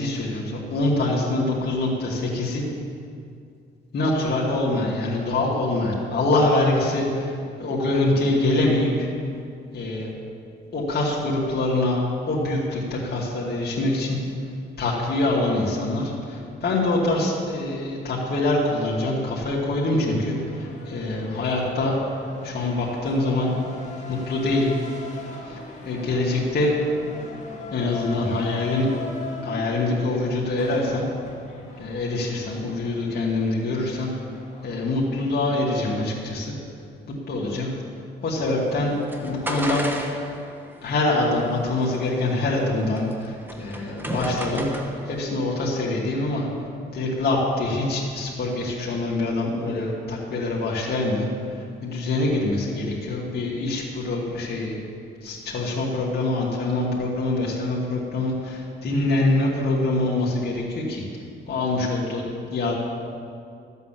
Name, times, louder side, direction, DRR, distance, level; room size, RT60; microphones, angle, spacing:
voice 1, 0.0-2.6 3.9-7.3 7.6-9.1 9.7-10.1 10.7-12.0 12.3-14.2 14.8-22.0 22.4-23.5 24.1-24.7 25.4-25.6 25.8-26.7 27.7-28.9 29.4-31.1 31.8-34.1 34.6-36.6 37.3-37.7 38.2-38.9 39.2-39.8 40.8-44.7 45.0-46.5 46.9-51.3 51.8-54.7 55.2-61.0 61.5-62.2 62.5-62.7, left 2 dB, 55° left, -5 dB, 2.5 m, -24 dB
sound 1, 19.4-34.7, left 3 dB, 35° left, 2.4 m, -40 dB
sound 2, 38.5-45.2, right 1 dB, 10° right, 1.6 m, -35 dB
13.0 x 8.2 x 7.7 m, 2.3 s
cardioid pair, 90°, 20 cm